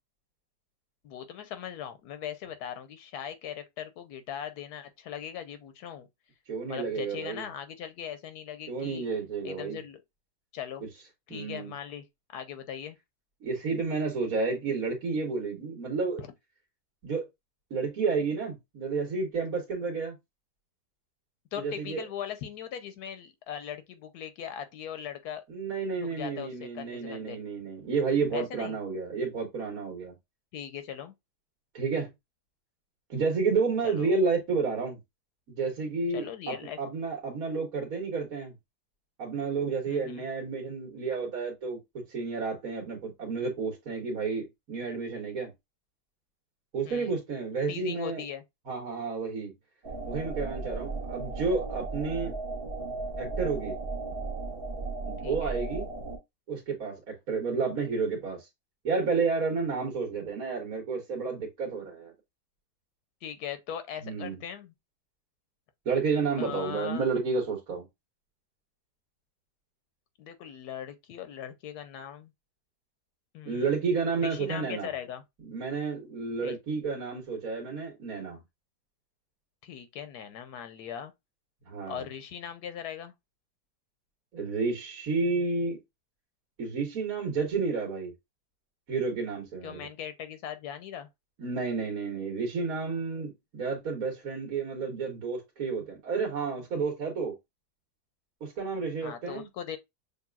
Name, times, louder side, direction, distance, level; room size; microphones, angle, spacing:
voice 1, 1.0-6.1 6.7-9.1 9.4-10.0 10.5-10.8 11.3-13.0 16.2-16.3 21.5-25.4 26.0-27.4 28.3-28.8 30.5-31.1 33.8-34.1 36.1-36.8 39.9-40.2 46.8-47.1 47.7-48.4 55.2-55.6 63.2-64.7 66.4-67.1 70.2-72.3 73.3-73.8 74.2-75.2 76.4-76.6 79.6-81.1 81.9-83.1 89.6-91.1 99.0-99.8, left 9 dB, 80° left, 1.1 m, -39 dB
voice 2, 6.5-7.5 8.7-9.8 11.3-11.7 13.4-16.2 17.0-17.2 17.7-20.2 21.6-22.0 25.5-30.1 31.7-32.1 33.1-35.0 35.6-38.5 39.2-41.8 42.1-45.5 46.7-48.2 48.7-49.5 50.1-52.4 53.2-53.8 55.1-55.8 56.5-58.4 58.8-62.1 64.0-64.4 65.9-67.9 73.5-74.9 75.5-78.4 81.7-82.0 84.3-85.8 86.6-88.1 88.9-89.9 91.4-97.3 98.4-99.5, right 4 dB, 60° right, 1.8 m, -31 dB
sound 1, 49.8-56.2, right 3 dB, 40° right, 1.1 m, -35 dB
6.7 x 2.5 x 2.2 m
omnidirectional pair, 1.7 m